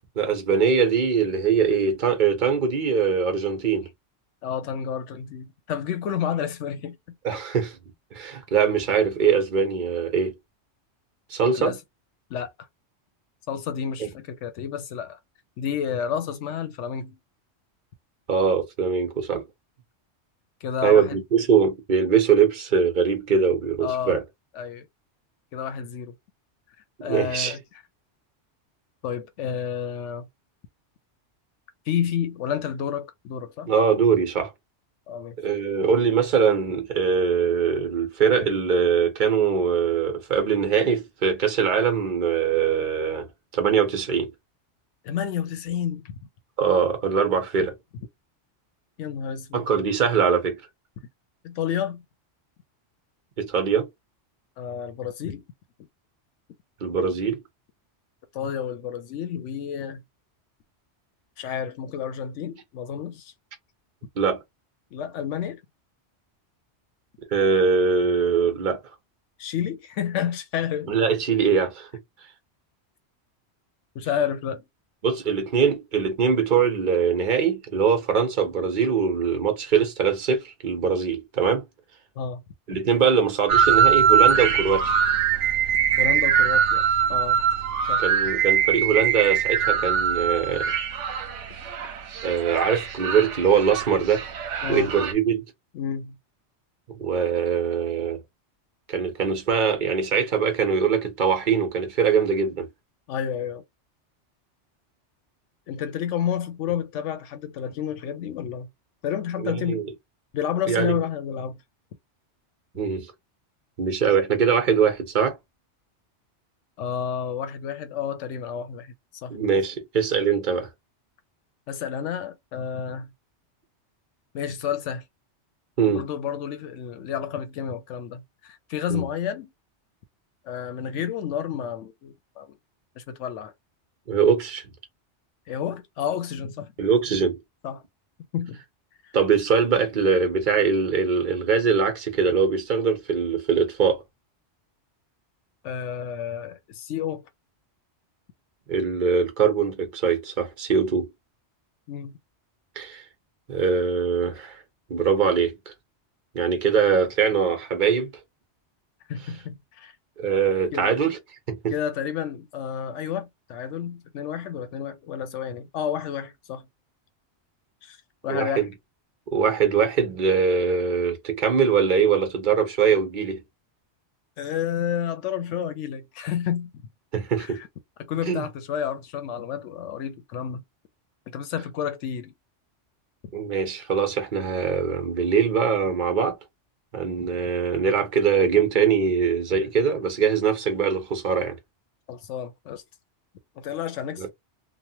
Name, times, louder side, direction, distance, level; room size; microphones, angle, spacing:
voice 1, 0.2-3.9 7.2-7.8 8.1-10.3 11.3-11.8 14.0-14.1 18.3-19.4 20.8-24.2 27.0-27.5 33.7-34.5 35.4-43.3 43.5-44.3 46.6-47.7 49.5-50.6 53.4-53.9 56.8-57.4 64.2-64.4 67.3-68.8 70.9-71.9 75.0-81.6 82.7-84.9 88.0-90.7 92.2-94.2 94.7-95.4 96.9-98.2 98.9-102.7 109.4-109.8 110.7-111.0 112.7-113.1 113.8-115.4 119.3-120.7 125.8-126.1 128.9-129.0 134.1-134.6 136.8-137.4 139.1-144.0 148.7-151.1 152.8-153.0 153.5-154.6 154.9-155.6 156.3-158.1 160.2-161.2 161.5-161.7 168.3-168.7 169.3-173.4 177.1-177.6 178.3-178.5 183.3-186.4 186.9-191.6 194.2-194.3, right 6 dB, 45° right, 1.0 m, -22 dB
voice 2, 4.4-7.0 11.5-11.8 12.3-12.5 13.5-15.2 15.6-17.2 20.6-21.2 23.8-24.2 24.6-24.9 25.5-26.2 27.0-27.6 29.0-30.3 31.9-33.7 35.1-35.4 45.0-46.2 49.0-49.7 51.4-52.0 54.6-55.4 58.3-60.0 61.4-63.3 64.9-65.6 69.4-70.9 74.0-74.7 82.2-82.4 86.0-86.8 87.1-87.4 87.8-88.0 94.6-94.9 95.7-96.1 103.1-103.6 105.7-108.7 109.0-109.9 110.3-111.6 116.8-118.9 119.2-119.3 121.7-123.1 124.3-125.0 125.9-129.5 130.5-132.5 133.0-133.5 135.5-136.7 137.6-137.8 138.3-138.6 145.6-147.2 151.9-152.1 159.1-159.9 160.7-161.0 161.7-166.7 167.8-168.0 168.2-168.7 174.4-176.7 177.5-177.7 178.0-180.6 181.3-182.3 192.1-192.8 193.6-194.3, left 8 dB, 90° left, 1.0 m, -30 dB
sound 1, 83.5-95.1, right 8 dB, 80° right, 1.0 m, -22 dB
3.1 x 2.1 x 2.8 m
omnidirectional pair, 1.2 m